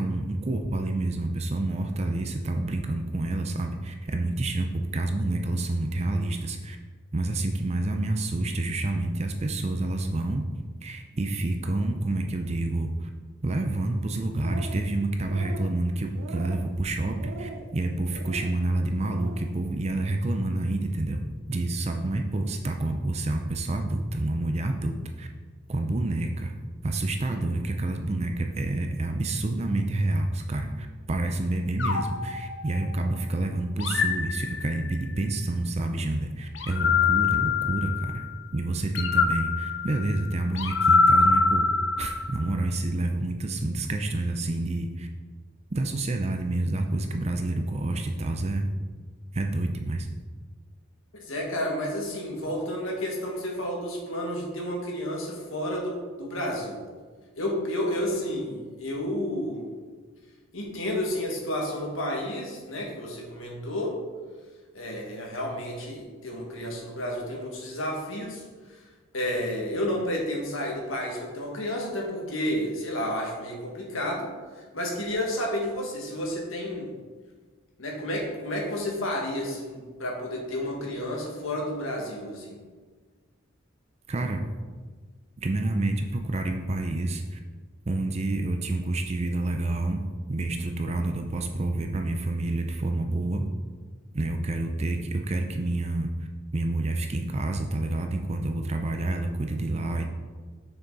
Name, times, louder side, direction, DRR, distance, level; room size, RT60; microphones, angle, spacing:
voice 1, 0.0-6.8 7.1-10.4 10.8-13.1 13.4-21.2 21.5-25.3 25.7-26.5 26.8-38.2 38.5-41.7 42.0-45.1 45.7-48.7 49.3-50.1 84.1-84.4 85.4-87.4 87.9-90.0 90.3-93.5 94.1-96.1 96.5-100.1, right 2 dB, 30° right, 5 dB, 0.5 m, -28 dB
sound 1, 14.3-14.9 15.2-15.7 16.1-16.7 17.2-17.7 18.1-18.5 19.0-19.4, right 3 dB, 85° right, 0.6 m, -40 dB
sound 2, 31.8-33.2 33.8-35.1 36.6-38.3 38.9-42.5, left 4 dB, 60° left, 0.6 m, -25 dB
voice 2, 51.1-56.8 57.4-59.7 60.5-63.9 64.7-68.4 68.7-68.8 69.1-74.3 74.5-76.9 77.8-82.6, left 1 dB, 85° left, -1 dB, 1.7 m, -31 dB
7.0 x 5.9 x 3.9 m, 1.5 s
head